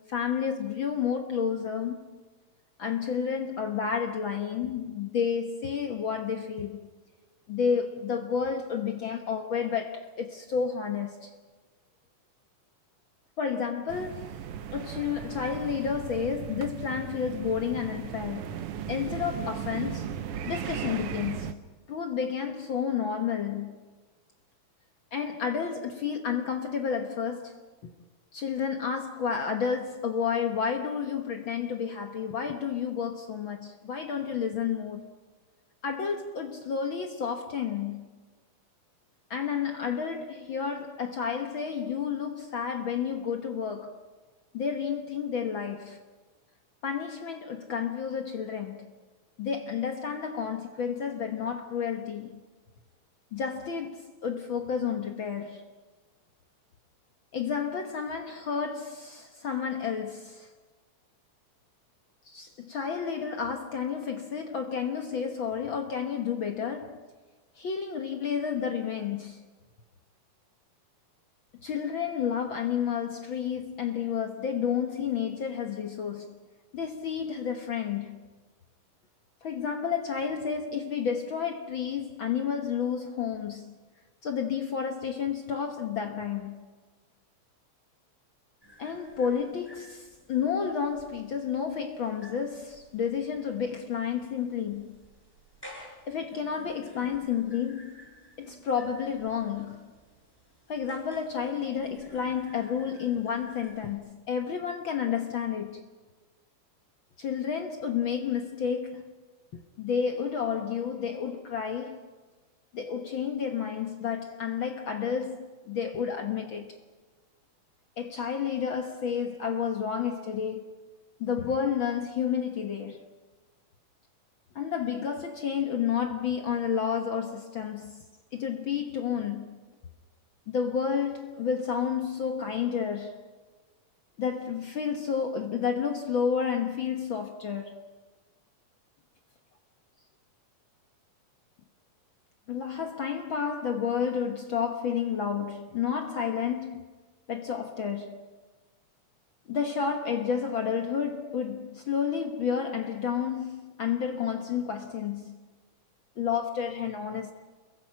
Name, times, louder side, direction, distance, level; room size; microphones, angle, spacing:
voice 1, 0.1-2.1 2.8-6.9 7.5-11.3 13.4-18.6 18.9-20.1 20.5-21.6 21.9-23.8 25.1-27.9 28.3-35.1 35.8-38.1 39.3-44.0 44.5-46.0 46.8-48.9 49.4-52.4 53.3-55.7 57.3-60.5 62.2-67.0 67.6-69.5 71.6-76.4 76.7-78.3 79.4-83.8 84.2-86.7 88.8-95.0 96.1-98.0 98.4-99.9 100.7-105.9 107.2-109.1 109.5-112.1 112.7-116.8 118.0-120.8 121.2-123.0 124.5-128.1 128.3-129.6 130.5-133.2 134.2-137.8 142.5-146.8 147.3-148.3 149.5-155.4 156.2-157.3, left 7 dB, 60° left, 1.4 m, -31 dB
sound 1, 13.9-21.5, right 9 dB, 65° right, 1.5 m, -37 dB
sound 2, 88.6-103.9, left 1 dB, 5° left, 7.6 m, -52 dB
29.0 x 22.5 x 5.8 m
omnidirectional pair, 3.6 m